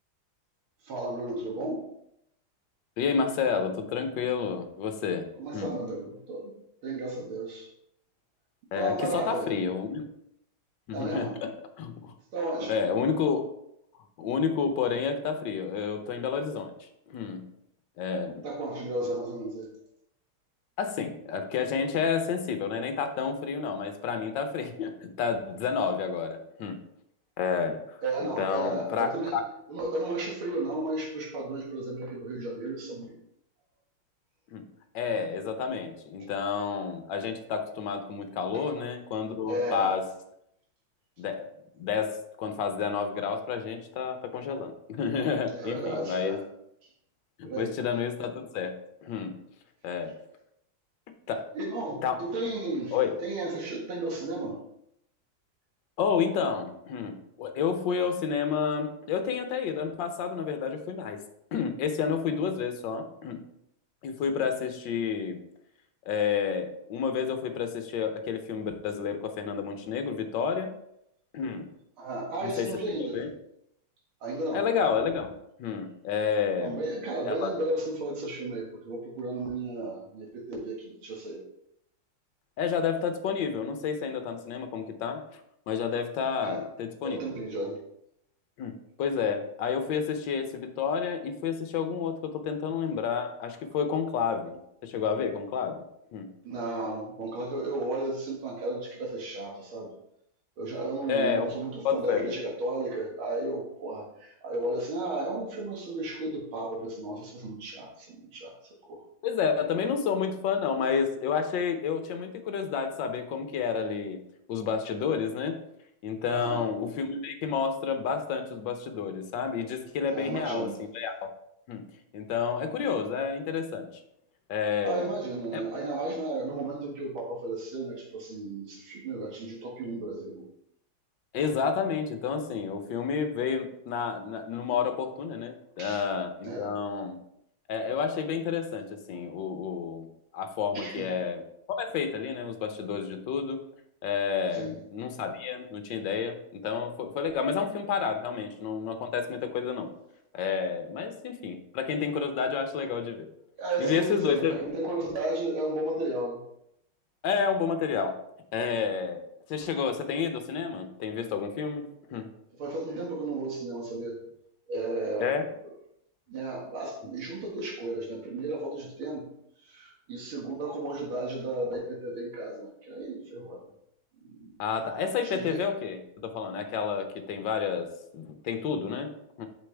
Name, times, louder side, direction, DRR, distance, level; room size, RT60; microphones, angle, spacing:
voice 1, 0.8-1.9 5.4-6.5 6.8-7.7 8.8-9.6 10.9-11.4 12.3-12.8 18.4-19.7 28.0-29.4 29.7-33.2 38.5-38.9 39.4-40.0 45.5-46.4 47.4-47.7 51.5-54.6 72.0-73.2 74.2-74.7 76.6-81.4 86.4-86.7 87.0-87.9 96.4-99.9 100.6-108.5 108.8-109.0 116.3-116.6 120.1-120.8 124.8-130.5 135.8-136.0 136.4-136.8 140.7-141.1 144.5-144.8 153.6-156.4 162.6-164.2 164.7-165.4 166.3-169.3 169.6-173.7 174.2-174.5 175.2-175.6, right 2 dB, 75° right, -1 dB, 2.5 m, -34 dB
voice 2, 3.0-5.3 5.5-5.7 8.7-10.1 10.9-11.5 11.8-12.1 12.7-13.5 14.2-17.5 18.0-18.4 20.8-26.8 27.4-28.0 28.4-29.4 34.5-34.6 34.9-40.0 41.2-41.5 41.7-46.4 47.4-49.4 49.8-50.1 51.3-51.4 52.0-52.2 52.9-53.2 56.0-61.2 61.5-63.4 64.0-65.4 66.0-70.7 71.3-71.7 72.4-72.7 73.0-73.3 74.5-76.8 77.2-77.5 82.6-85.2 85.7-87.3 88.6-95.8 96.1-96.3 101.1-101.5 101.8-102.3 109.2-114.2 114.5-115.6 116.0-121.3 121.7-121.8 122.1-123.9 124.5-125.1 131.3-137.2 137.7-140.1 140.3-141.4 141.7-143.6 144.0-149.9 150.3-153.3 153.8-154.6 157.2-158.2 158.5-159.2 159.5-162.3 165.2-165.5 174.6-177.9 178.1-179.1 179.4-179.5, left 6 dB, 65° left, 7 dB, 1.5 m, -30 dB
8.2 x 6.3 x 3.4 m, 0.76 s
omnidirectional pair, 2.3 m